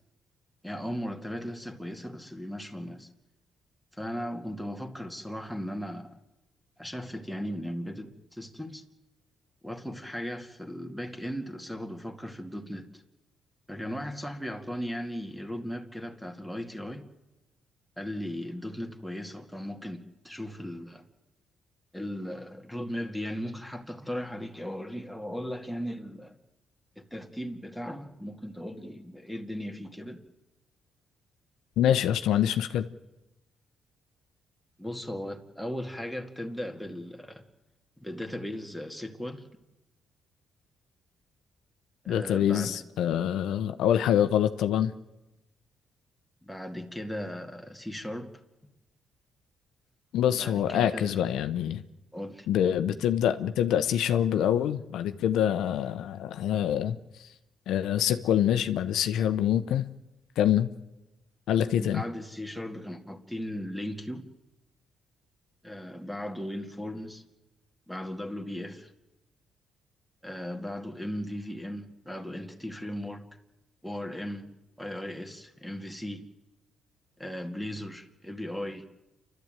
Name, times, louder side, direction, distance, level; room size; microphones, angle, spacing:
voice 1, 0.6-3.1 3.9-6.1 6.8-8.8 9.6-13.0 13.7-17.1 18.0-21.0 21.9-26.4 27.0-30.2 34.8-37.4 38.0-39.5 42.0-42.8 46.4-48.3 50.4-51.1 52.1-52.5 61.8-64.3 65.6-67.2 67.9-68.9 70.2-73.3 73.8-74.5 74.8-76.2 77.2-78.9, equal, ahead, 2.2 m, -37 dB
voice 2, 31.8-32.9 42.1-44.9 50.1-51.8 52.5-57.3 57.7-59.9 60.4-60.7 61.5-62.0, left 10 dB, 80° left, 0.9 m, -25 dB
28.0 x 12.5 x 9.1 m
cardioid pair, 90°, 0 cm